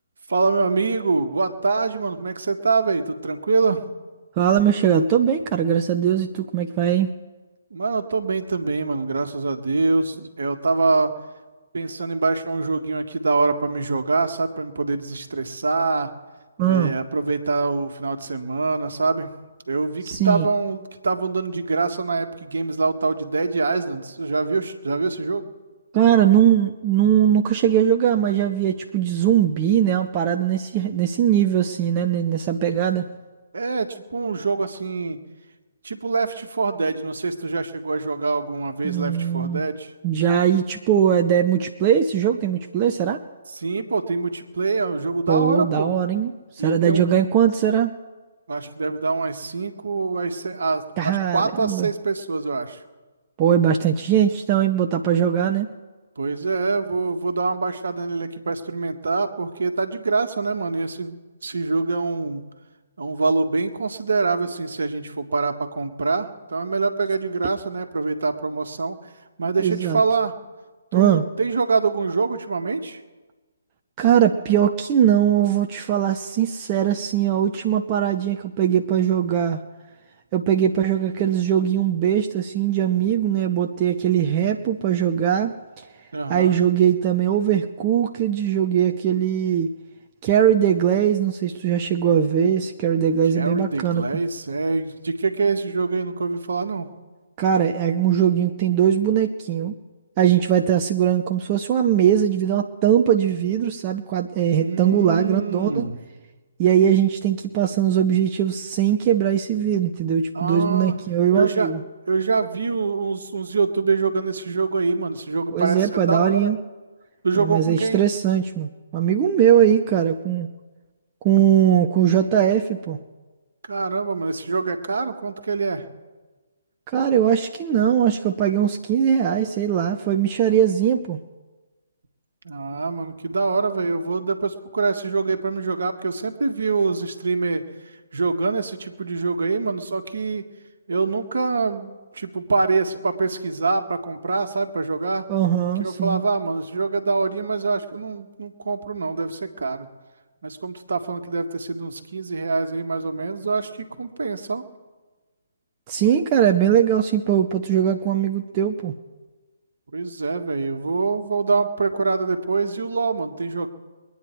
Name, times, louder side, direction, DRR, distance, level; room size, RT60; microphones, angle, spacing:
voice 1, 0.3-3.8 7.7-11.1 11.7-16.1 16.7-19.3 19.7-25.5 33.5-35.2 35.8-39.9 43.5-45.9 46.6-47.1 48.5-52.8 56.2-62.4 63.0-69.0 69.4-70.3 70.9-73.0 86.1-86.5 93.3-96.9 104.6-106.0 110.3-111.0 111.3-111.7 112.1-116.5 117.2-118.0 123.7-125.9 132.4-137.6 138.1-140.4 140.9-145.3 145.8-149.9 150.4-154.6 159.9-163.7, right 4 dB, 65° right, 7 dB, 1.6 m, -24 dB
voice 2, 4.4-7.1 16.6-16.9 20.0-20.5 25.9-33.1 38.8-39.6 40.0-43.2 45.3-46.3 46.6-48.0 51.0-51.9 53.4-55.7 69.6-70.0 70.9-71.2 74.0-79.6 80.3-85.5 86.3-89.7 90.2-94.0 97.4-99.7 100.2-105.9 106.6-111.8 115.5-116.6 117.3-120.5 121.2-123.0 126.9-131.2 145.3-146.2 155.9-158.9, right 9 dB, 30° right, 4 dB, 0.8 m, -20 dB
23.0 x 9.6 x 4.6 m, 1.3 s
figure-of-eight pair, 140°, 0 cm